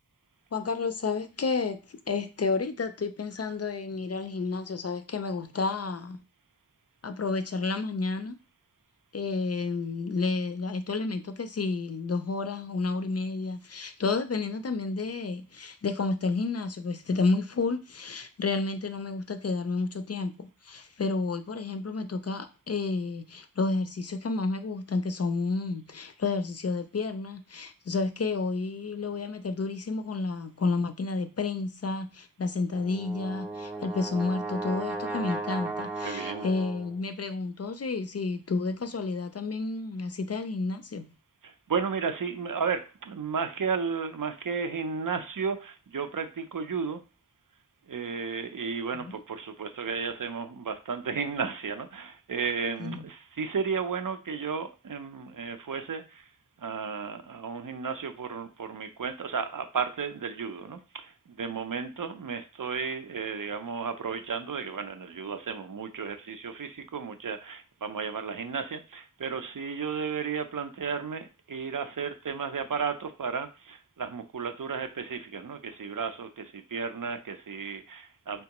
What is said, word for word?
Juan Carlos, ¿sabes qué? Este, ahorita estoy pensando en ir al gimnasio, ¿sabes que me gusta aprovechar la mañana? Eh, le, a esto le meto que si dos horas, una hora y media, todo dependiendo también de, de cómo está el gimnasio, pues si está muy full, realmente no me gusta quedarme mucho tiempo. Pero hoy, por ejemplo, me toca eh, los ejercicios que más me gustan, que son los ejercicios de piernas. Tú sabes que hoy le voy a meter durísimo con la, con la máquina de prensa, la sentadilla, el peso muerto, todo esto que me encanta. Eh, me preguntó si, si tú de casualidad también asistes al gimnasio. Bueno, mira, sí, a ver, más que al, más que gimnasio, yo practico judo. Eh, y bueno, pues por supuesto que ahí hacemos bastante gimnasia, ¿no? Eh, sí sería bueno que yo em, eh, fuese a, a un gimnasio por, por mi cuenta, o sea, aparte del judo, ¿no? De momento me estoy, eh, digamos, aprovechando de que, bueno, en el judo hacemos mucho ejercicio físico, mucha, vamos a llamar la gimnasia, pero sí yo debería plantearme ir a hacer temas de aparatos para las musculaturas específicas, ¿no? Que si brazos, que si piernas, que si ab-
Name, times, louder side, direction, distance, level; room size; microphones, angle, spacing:
voice 1, 0.5-6.2 7.0-8.4 9.1-41.1 48.9-49.1 52.8-53.0, left 3 dB, 45° left, 0.4 m, -31 dB
Brass instrument, 32.7-37.0, right 2 dB, 5° right, 0.6 m, -35 dB
voice 2, 36.0-36.4 41.4-47.0 47.9-56.3 56.6-78.4, right 5 dB, 65° right, 0.6 m, -33 dB
3.5 x 3.0 x 2.9 m
wide cardioid pair, 45°, 35 cm